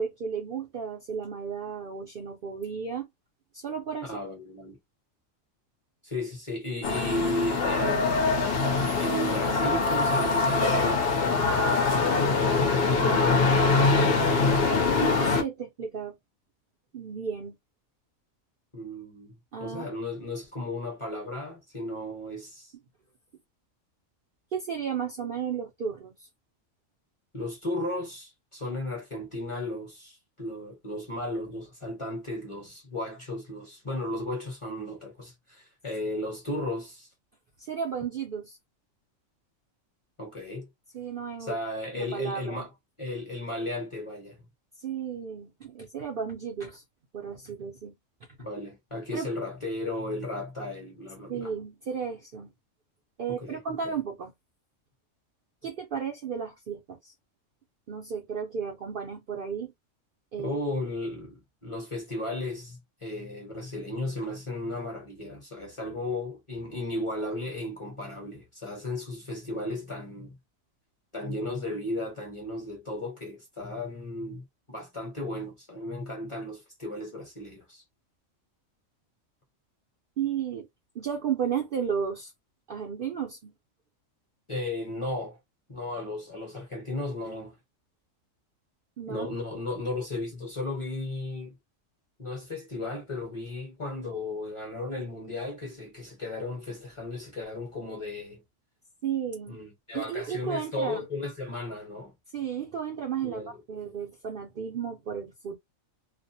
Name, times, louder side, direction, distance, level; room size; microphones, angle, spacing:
voice 1, 0.0-3.1 3.5-4.2 13.0-13.3 15.0-16.1 16.9-17.5 19.5-19.9 24.5-26.3 37.6-38.6 40.9-41.6 41.9-42.6 44.8-46.8 47.1-47.9 49.1-49.3 51.3-52.5 53.2-54.3 55.6-57.1 57.9-59.7 60.3-60.6 80.2-80.7 80.9-82.3 82.7-83.5 89.0-89.3 99.0-99.6 99.9-101.0 102.3-105.5, right 7 dB, 60° right, 0.6 m, -33 dB
voice 2, 4.0-4.8 6.0-8.7 9.0-11.2 18.7-22.7 27.3-37.1 40.2-40.7 41.4-42.7 43.0-44.5 48.4-51.5 53.3-54.0 60.4-70.4 71.1-77.8 84.5-85.4 85.7-87.5 89.1-91.6 92.2-98.4 99.5-102.1 103.2-103.6, left 1 dB, 30° left, 0.8 m, -35 dB
sound 1, 6.8-15.4, left 3 dB, 60° left, 0.7 m, -23 dB
2.4 x 2.1 x 2.6 m
omnidirectional pair, 1.4 m